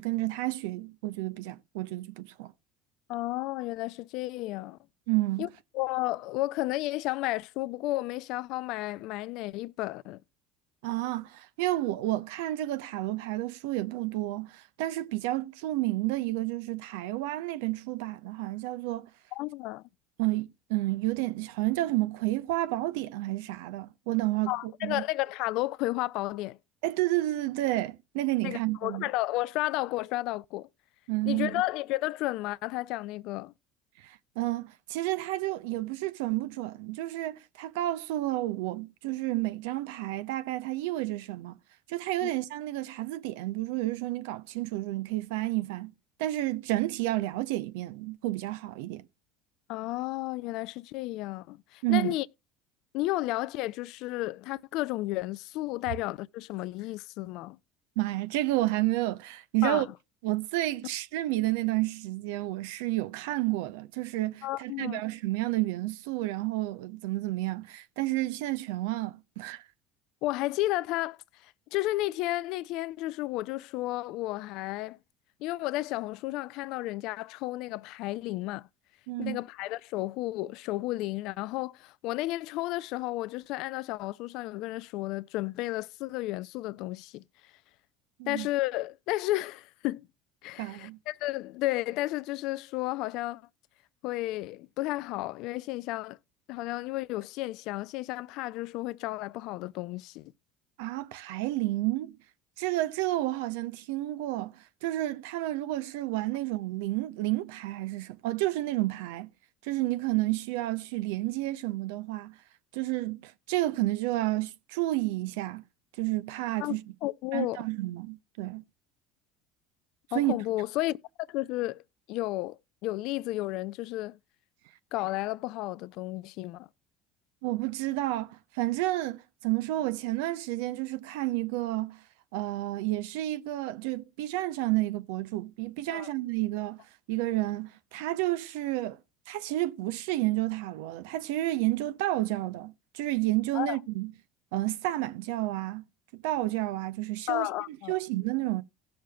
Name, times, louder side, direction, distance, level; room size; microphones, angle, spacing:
voice 1, 0.0-2.5 5.1-5.5 10.8-19.1 20.2-25.0 26.8-29.1 31.1-31.6 34.0-41.6 41.9-45.9 46.2-49.0 51.8-52.1 58.0-59.9 60.2-69.6 79.1-79.4 88.2-88.5 90.6-91.0 100.8-102.2 102.6-109.3 109.6-112.4 112.7-115.6 116.0-116.8 117.3-118.6 120.1-120.4 127.4-132.0 132.3-136.8 137.1-139.0 139.3-144.1 144.5-145.8 146.1-148.6, right 17 dB, 70° right, 0.5 m, -30 dB
voice 2, 3.1-4.8 5.4-5.5 5.7-10.2 19.3-19.8 24.5-26.6 28.4-30.7 31.3-33.5 42.2-42.3 49.7-52.3 52.9-57.6 59.6-59.9 64.4-65.0 70.2-71.2 71.4-75.0 75.4-78.7 79.2-87.2 88.3-90.1 90.4-93.4 94.0-96.2 96.5-100.3 116.6-117.6 120.1-121.0 121.3-121.8 122.1-124.2 124.9-126.7 135.9-136.1 143.5-143.8 147.3-148.0, left 18 dB, 60° left, 0.4 m, -32 dB
17.0 x 6.4 x 2.3 m
hypercardioid pair, 70°, 0 cm